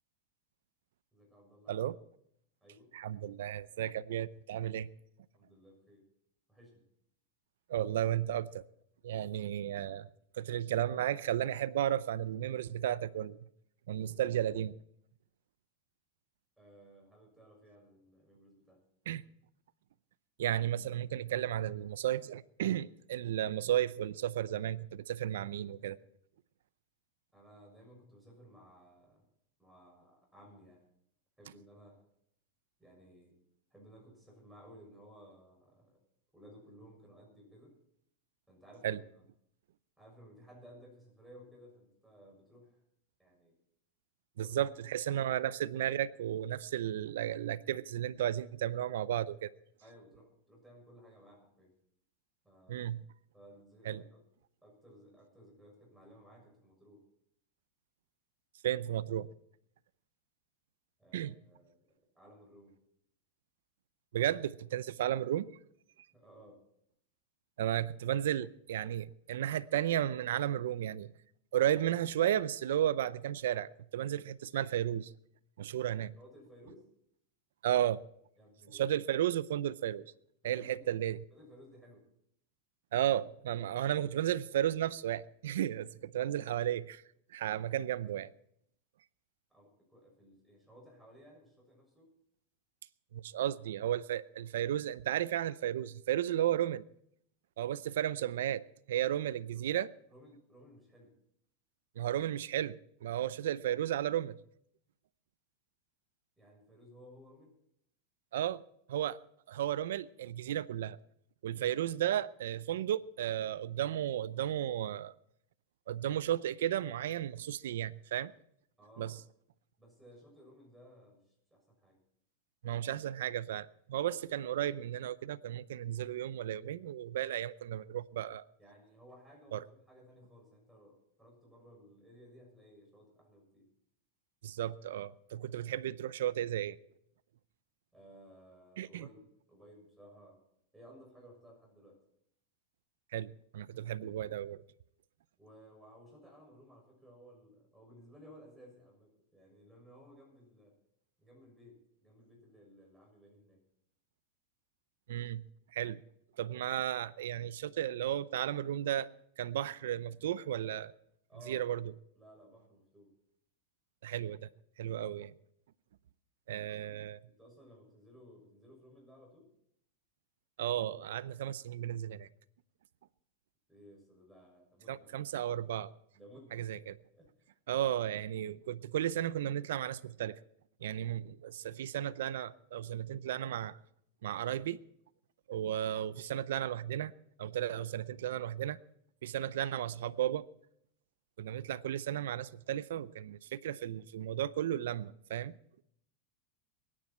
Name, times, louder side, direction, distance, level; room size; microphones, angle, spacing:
voice 1, 1.1-1.9 2.6-3.0 5.3-6.1 6.5-6.8 16.6-18.8 27.3-29.2 29.6-30.8 31.4-32.0 32.8-33.3 33.7-36.0 36.3-37.7 38.5-39.2 40.0-42.8 43.2-43.6 44.4-44.7 49.8-51.7 52.4-52.9 53.3-54.2 54.6-57.0 61.0-61.8 62.1-62.8 66.1-66.6 76.1-76.9 78.4-79.0 80.4-80.9 81.3-82.0 89.5-92.1 98.9-99.2 99.5-99.7 100.1-101.1 106.4-107.5 118.8-119.2 119.8-122.0 128.6-133.7 137.9-140.4 140.7-142.0 145.4-150.7 151.2-153.6 161.3-161.8 162.1-163.1 166.5-167.0 167.3-169.5 173.7-175.1 176.1-176.7 177.1-177.5, equal, 5° right, 6.6 m, -58 dB
voice 2, 2.9-4.9 7.7-8.6 9.0-10.1 10.4-13.4 13.9-14.8 19.1-19.2 20.4-26.0 38.8-39.0 44.4-49.5 52.7-53.0 53.8-54.0 58.6-59.3 61.1-61.3 64.1-65.5 67.6-71.1 71.5-75.1 75.6-76.1 77.6-78.0 78.7-80.0 80.4-81.2 82.9-87.0 87.3-88.3 93.1-96.8 97.6-99.9 102.0-104.4 108.3-108.6 108.9-109.2 109.5-111.0 111.4-115.1 115.9-118.3 119.0-119.2 122.6-128.4 129.5-129.6 134.4-136.8 138.8-139.1 143.1-144.6 155.1-155.4 155.7-156.0 156.4-159.1 159.4-160.9 161.5-161.9 164.0-164.5 164.8-165.3 166.5-167.2 170.6-172.3 174.9-175.9 176.5-176.9 177.7-180.4 180.8-183.8 184.2-184.8 185.5-187.1 187.4-188.8 189.2-190.5 191.4-195.5, right 11 dB, 80° right, 0.6 m, -34 dB
22.5 x 10.0 x 4.4 m
hypercardioid pair, 125°, 0 cm